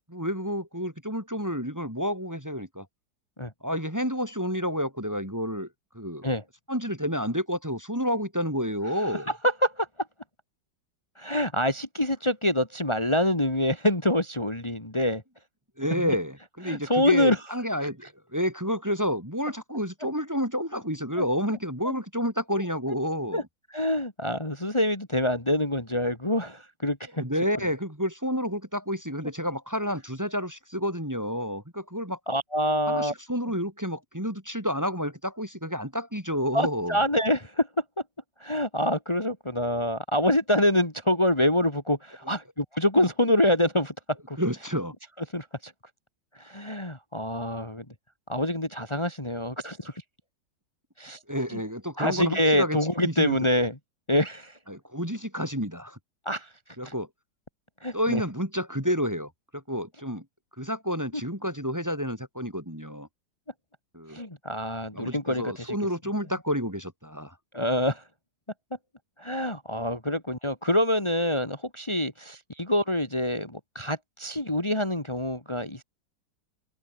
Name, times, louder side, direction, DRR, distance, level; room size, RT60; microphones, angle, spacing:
voice 1, 0.1-2.9 3.6-5.7 5.9-6.3 6.7-9.3 15.8-23.5 27.2-32.2 32.9-37.0 44.4-44.9 51.3-52.8 53.0-53.4 54.7-56.0 56.8-57.1 57.9-60.2 60.6-63.1 63.9-64.2 64.9-67.4, equal, 10° right, 3.7 m, -30 dB
voice 2, 9.4-9.9 11.2-15.2 16.0-16.2 16.7-17.4 22.5-22.6 23.3-23.4 23.7-27.2 32.3-33.1 36.5-37.7 38.4-43.9 44.3-44.4 45.3-45.7 46.4-47.8 48.3-49.9 51.0-51.2 52.0-53.7 54.1-54.6 56.2-56.5 56.8-56.9 57.8-58.2 64.1-65.8 67.5-68.0 69.2-75.8, left 1 dB, 15° left, 3.0 m, -26 dB
open air
omnidirectional pair, 2.0 m